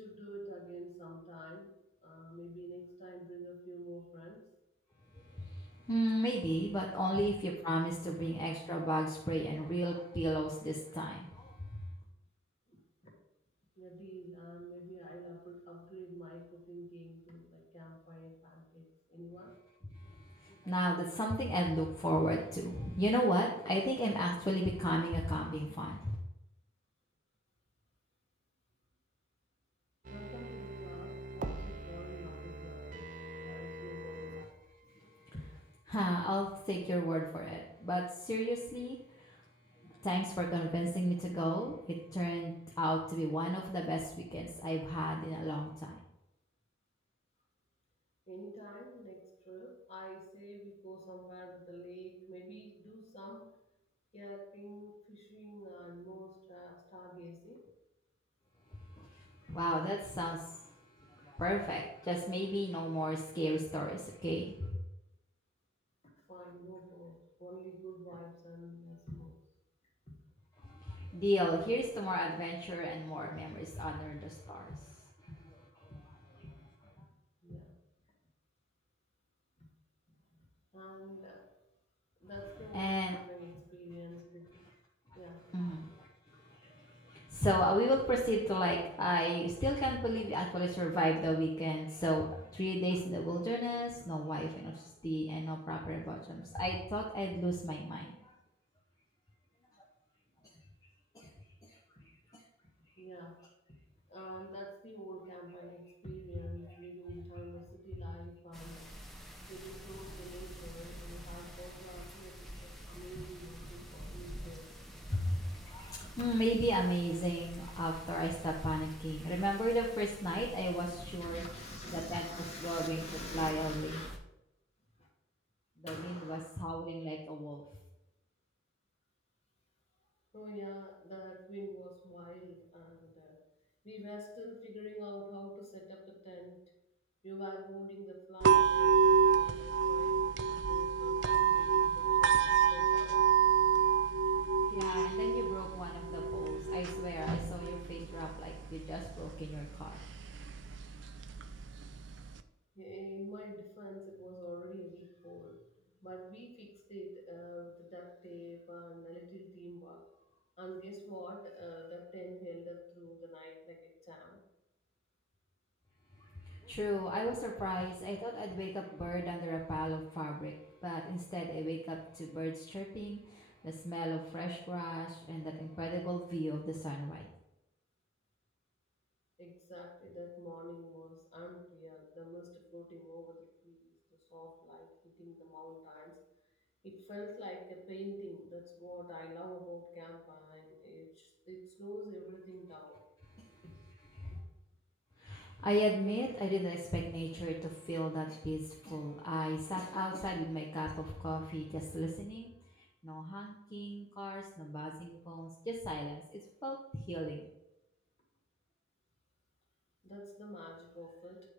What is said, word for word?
Should do it again sometime. Uh, maybe next time bring a few more friends. Hmm, maybe, but only if you promise to bring extra bug spray and real pillows this time. Yeah, deal. And maybe I'll up- upgrade my cooking game to like campfire pancakes. Anyone? Now that's something I look forward to. You know what? I think I'm actually becoming a camping fan. Welcome to the club. What's your foreign language level? Ha, I'll take your word for it. But seriously, thanks for convincing me to go. It turned out to be one of the best weekends I've had in a long time. Anytime, next trip. I say we go somewhere with the lake. Maybe do some kayaking, fishing, and more star- stargazing. Wow, that sounds perfect. Just maybe no more scary stories, okay? Fine, no more. Only good vibes and Eskimos. Deal. Here's to more adventure and more memories under the stars. Yeah. And uh, that's the most And humbling experience. Because, yeah. so uh, we will proceed to like, I still can't believe we actually survived the weekend. So three days in the wilderness, no wife, no city, and no proper bathrooms. I thought I'd lose my mind. Yeah. And that's the whole campaign experience, living the tiny city life and getting close to nature. We had better alternatives, amazing looking for any day. Hmm, maybe amazing after I stopped panicking. Remember the first night I was sure the tent was going to fly away. The wind was howling like a wolf. Oh yeah, that wind was wild, and uh, we were still figuring out how to set up the tent. You were holding the flag, and I was like trying to do some basic instructions upside down. Yeah, and then you broke one of the poles. I swear, I saw your face drop like you just broke in your car. In my defense, it was already a big hole, but we fixed it uh, with duct tape and a little teamwork. And guess what? Uh, the tent held up through the night like a champ. True, I was surprised. I thought I'd wake up bird under a pile of fabric, but instead I wake up to birds chirping, the smell of fresh grass, and that incredible view of the sunrise. Exactly, that morning was unreal. The mist floating over the trees, the soft light hitting the mountains. It felt like a painting. That's what I love about camping. It, it slows everything down. I admit I didn't expect nature to feel that peaceful. I sat outside with my cup of coffee just listening. No honking cars, no buzzing phones, just silence. It felt healing. That's the magic of it.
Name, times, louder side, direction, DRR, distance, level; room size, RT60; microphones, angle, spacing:
voice 1, 0.0-1.7 2.0-4.5 12.7-13.1 13.8-19.6 30.1-34.6 35.3-35.7 36.7-37.0 39.8-39.9 48.3-53.5 54.1-57.6 59.5-59.6 66.2-69.4 70.1-70.2 74.1-74.2 74.7-74.8 75.3-75.4 75.9-76.0 76.4-76.5 77.4-77.7 79.6-79.7 80.1-80.3 80.7-81.5 82.2-84.7 85.1-85.7 103.0-103.4 103.7-103.8 104.1-108.9 109.5-114.7 115.1-115.2 116.0-116.3 118.6-118.8 119.4-119.5 121.2-124.1 125.0-125.1 125.9-126.7 130.3-133.4 133.8-136.6 137.2-143.2 144.3-144.5 152.8-155.6 156.0-164.4 179.4-184.0 184.3-184.9 185.2-186.2 186.8-193.0 193.6-193.7 194.3-194.4 210.0-211.5, equal, 35° left, 1 dB, 1.9 m, -48 dB
voice 2, 5.1-11.8 20.0-26.1 35.0-35.3 35.9-39.4 39.8-46.0 58.9-64.8 70.6-74.7 75.8-75.9 82.7-83.2 85.5-98.3 101.1-101.3 101.6-101.8 102.3-102.4 115.1-115.2 115.6-121.4 121.9-122.2 122.6-123.0 123.3-124.0 125.8-127.6 144.7-150.0 166.2-170.5 170.8-177.3 193.4-193.5 194.2-194.3 195.2-202.5 203.0-206.8 207.1-207.5, equal, 20° left, -2 dB, 1.0 m, -35 dB
sound 1, 30.0-34.5 34.8-34.9, right 1 dB, 45° right, 0.7 m, -43 dB
sound 2, 108.5-124.2, equal, ahead, 1.1 m, -48 dB
sound 3, 138.4-152.4, right 7 dB, 85° right, 0.5 m, -29 dB
9.4 x 5.0 x 4.9 m, 0.87 s
head